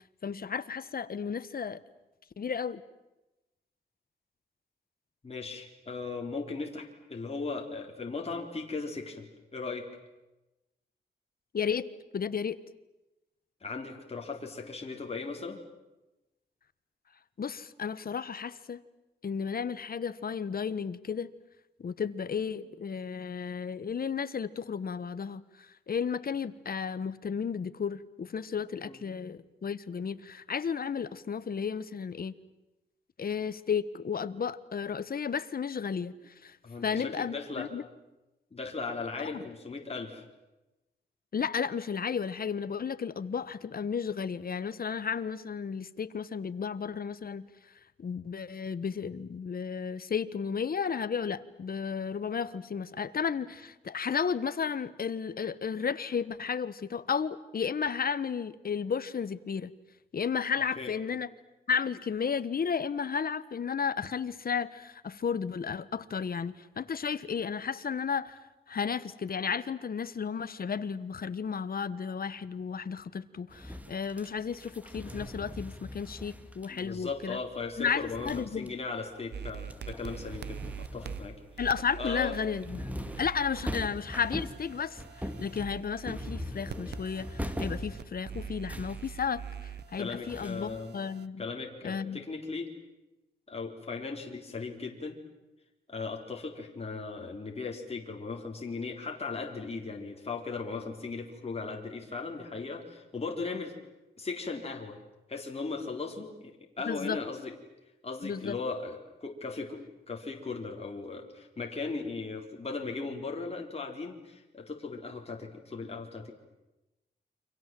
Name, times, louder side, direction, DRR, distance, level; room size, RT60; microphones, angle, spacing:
voice 1, 0.2-1.8 2.4-2.8 11.5-12.6 17.4-18.8 19.2-21.3 21.8-25.4 25.9-32.3 33.2-36.6 36.8-37.8 39.2-39.4 41.3-47.5 48.0-59.7 60.1-61.3 61.7-68.4 68.7-77.4 77.8-78.7 81.6-82.9 83.2-91.4 91.8-92.2 106.9-107.2 108.2-108.6, left 6 dB, 55° left, 15 dB, 1.3 m, -33 dB
voice 2, 5.2-9.9 13.6-15.6 28.9-29.0 36.6-37.7 38.5-40.2 60.8-60.9 76.7-81.4 82.0-82.3 83.7-83.9 90.0-90.9 91.4-92.7 93.5-95.2 95.9-103.7 104.2-105.0 105.3-107.6 108.0-116.3, left 4 dB, 35° left, 1 dB, 4.0 m, -37 dB
sound 1, 73.5-78.9 79.2-90.8, equal, 10° right, 2.3 m, -42 dB
sound 2, 79.3-91.3, right 8 dB, 65° right, 0.9 m, -45 dB
30.0 x 25.5 x 7.7 m, 1.0 s
wide cardioid pair, 100°, 19 cm